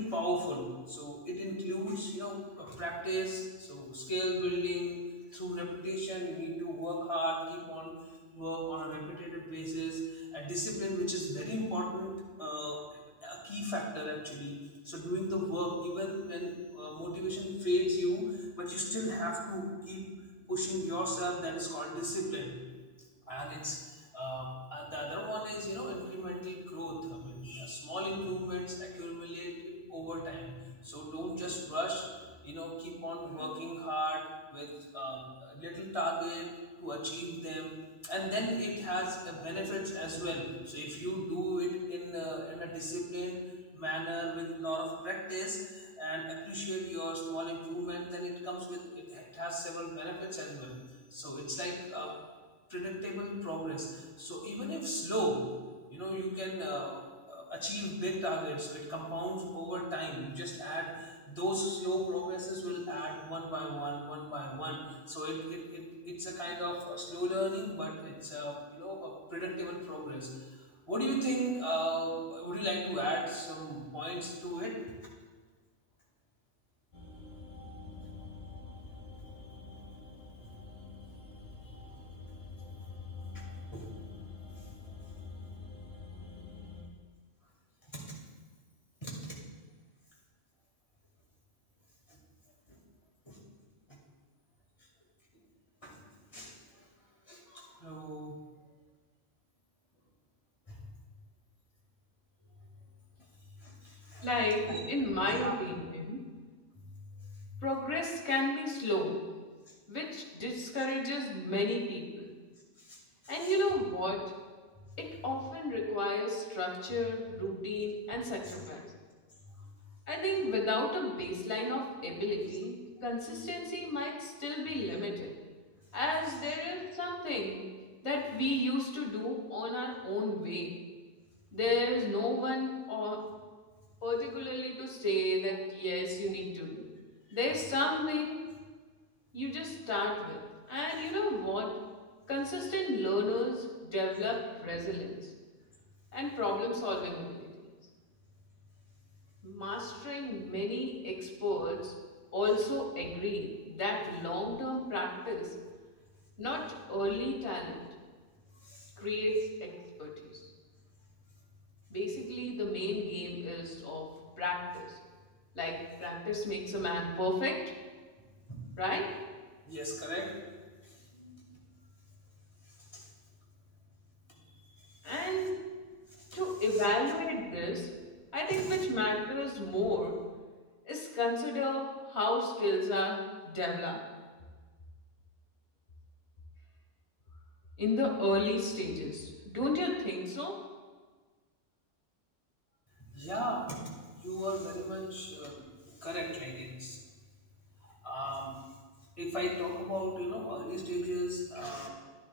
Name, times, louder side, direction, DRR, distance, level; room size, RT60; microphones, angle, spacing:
voice 1, 0.0-5.0 5.3-7.9 8.3-14.6 14.8-20.1 20.5-22.5 23.3-23.8 24.1-32.1 32.4-34.2 34.5-36.5 36.8-37.7 38.0-43.4 43.7-50.8 51.1-52.1 52.7-55.4 55.9-57.0 57.3-70.3 70.9-74.8 83.3-83.4 83.7-83.9 87.9-88.1 89.0-89.4 92.7-92.8 93.3-93.4 93.9-94.0 95.8-96.0 96.3-96.5 97.3-98.3 100.7-100.8 103.6-104.3 104.6-104.8 105.2-105.5 107.1-107.5 112.8-113.0 113.2-113.3 118.4-118.5 119.5-119.6 137.3-137.4 158.6-158.9 168.5-168.7 169.7-170.3 170.8-171.5 172.9-173.1 174.8-175.2 176.2-176.3 178.7-178.8 193.1-193.8 194.2-197.0 198.0-198.5 199.2-201.9, equal, 25° left, -3 dB, 2.2 m, -36 dB
sound 1, 76.9-86.8, left 3 dB, 75° left, 2.6 m, -46 dB
voice 2, 104.2-106.2 107.6-109.2 109.9-112.4 113.3-114.3 115.0-118.9 120.1-125.4 125.9-127.6 128.0-130.8 131.5-133.3 134.0-136.8 137.3-138.4 139.3-140.4 140.7-141.8 142.3-145.3 146.1-147.5 149.4-152.0 152.3-155.6 156.4-157.9 159.0-160.5 161.9-165.0 165.6-167.7 168.8-169.2 175.0-175.6 176.3-178.0 178.3-180.2 180.9-184.0 187.8-190.6, left 1 dB, 60° left, 1 dB, 1.8 m, -33 dB
13.0 x 10.5 x 2.3 m, 1.4 s
omnidirectional pair, 1.3 m